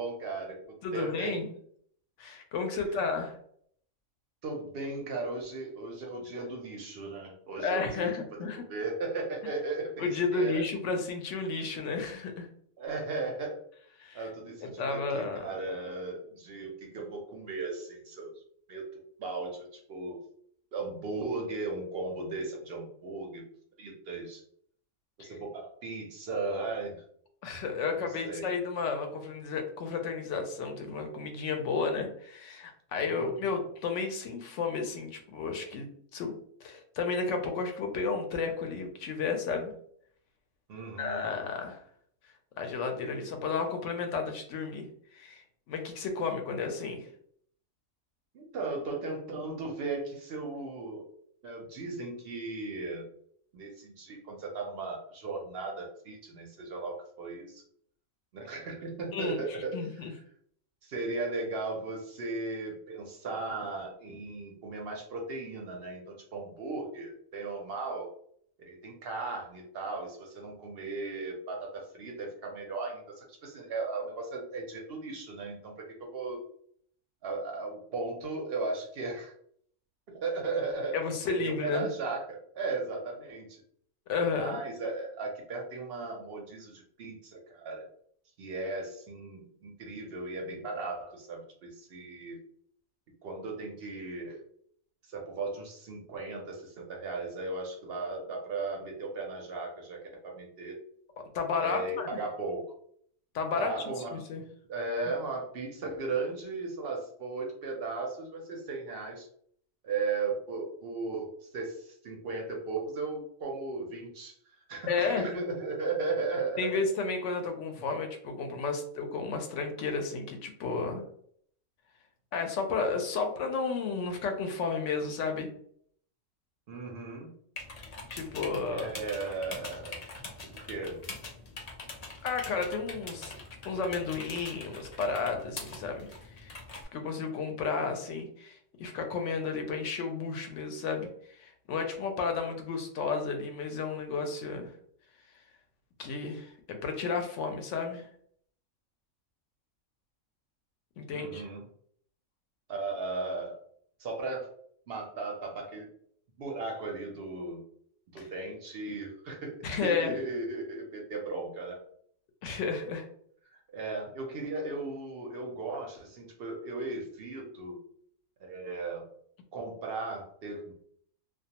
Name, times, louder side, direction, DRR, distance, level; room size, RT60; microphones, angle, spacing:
voice 1, 0.0-1.4 2.8-3.0 4.4-10.6 12.8-13.6 14.1-18.3 18.7-18.9 19.2-20.2 20.7-23.4 23.8-24.4 25.2-27.0 27.9-28.5 32.9-33.5 40.7-41.3 48.3-51.1 51.4-53.1 53.5-57.6 58.3-60.2 60.8-68.1 68.6-76.4 77.2-79.3 80.1-81.0 81.3-83.6 84.2-87.9 88.4-92.4 93.2-94.4 95.0-100.8 101.6-102.7 103.6-104.2 104.7-109.3 109.8-114.4 114.7-116.7 126.7-127.3 128.7-130.0 130.4-131.0 151.1-151.7 152.7-153.6 154.0-154.5 154.9-155.9 156.4-157.6 158.1-161.8 163.5-167.8 168.4-169.0 169.5-170.7, right 3 dB, 60° right, 1 dB, 0.6 m, -36 dB
voice 2, 0.8-1.5 2.2-3.4 7.6-8.6 10.0-12.5 14.0-14.3 14.6-15.5 25.2-25.3 27.4-36.3 36.6-39.7 41.0-41.8 42.6-45.4 45.7-47.1 59.1-60.1 80.9-81.9 84.1-84.6 101.3-102.1 103.3-103.7 104.1-104.4 114.8-115.3 116.6-121.0 122.3-125.5 128.1-128.9 132.2-133.4 133.6-136.1 136.4-136.6 136.9-144.7 146.0-148.0 151.0-151.4 158.2-158.3 159.6-160.2 162.4-163.0, left 4 dB, 70° left, 5 dB, 0.8 m, -32 dB
sound 1, 127.6-136.9, left 3 dB, 90° left, 0.3 m, -44 dB
2.3 x 2.2 x 2.8 m, 0.62 s
omnidirectional pair, 1.4 m